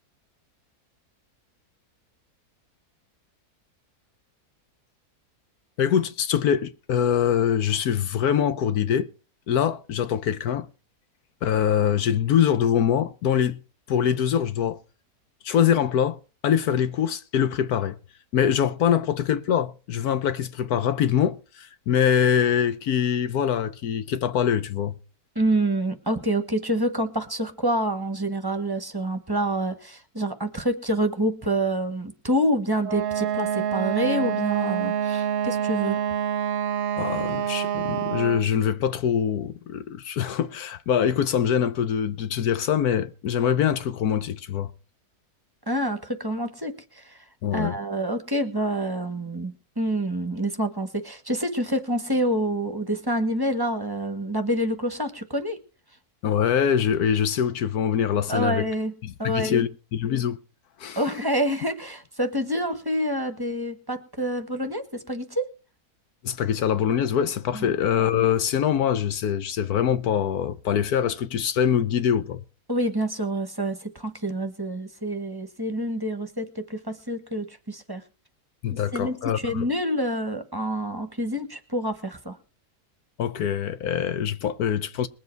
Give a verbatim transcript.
Écoute, s'il te plaît, euh, je suis vraiment en cours d'idée. Là, j'attends quelqu'un. Euh, j'ai douze heures devant moi. Dans les... Pour les douze heures, je dois choisir un plat, aller faire les courses et le préparer. Mais genre, pas n'importe quel plat. Je veux un plat qui se prépare rapidement, mais qui, voilà, qui, qui tape à l'œil, tu vois. Hmm, ok, ok. Tu veux qu'on parte sur quoi en général? Sur un plat, euh, genre un truc qui regroupe euh, tout, ou bien des petits plats séparés, ou bien euh, qu'est-ce que tu veux? Bah, je, je- je ne vais pas trop. je- Bah, écoute, ça me gêne un peu de, de te dire ça, mais j'aimerais bien un truc romantique, tu vois. Ah, un truc romantique. Ouais. Euh, ok, bah, euh, hmm, laisse-moi penser. Je sais, tu me fais penser au, au dessin animé, là, euh, La Belle et le Clochard, tu connais? Ouais, je, et je sais où tu veux en venir, la scène avec Ouais, les spaghettis et ouais, le et le bisou. ouais. Ça te dit, on fait euh, des pâtes euh, bolognaise, des spaghettis? Spaghetti à la bolognaise, ouais, c'est parfait. Euh, sinon, moi, je sais, je sais vraiment pas, pas les faire. Est-ce que tu saurais me guider ou pas? Oui, bien sûr, euh, ça, c'est tranquille. Vas-y. C'est, c'est l'une des recettes les plus faciles que tu puisses faire. Si, même D'accord. si Euh, tu es nul euh, en, en cuisine, tu pourras faire ça. ok. Euh, je, pen- euh, tu penses.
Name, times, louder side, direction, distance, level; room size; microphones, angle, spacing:
voice 1, 5.8-9.1 9.5-10.7 11.4-13.6 13.9-14.8 15.4-18.0 18.3-24.9 37.0-44.7 47.4-47.7 56.2-58.6 59.0-60.4 60.8-61.0 66.2-72.4 78.6-79.6 83.2-85.1, left 9 dB, 75° left, 1.3 m, -24 dB
voice 2, 25.3-36.0 45.7-47.2 47.5-55.6 58.3-58.9 59.2-59.6 61.0-65.5 67.5-67.7 72.7-78.0 78.7-82.4, right 1 dB, 15° right, 1.2 m, -27 dB
Wind instrument woodwind instrument, 32.8-38.5, right 9 dB, 55° right, 0.9 m, -27 dB
21.0 x 7.7 x 4.5 m
omnidirectional pair, 1.6 m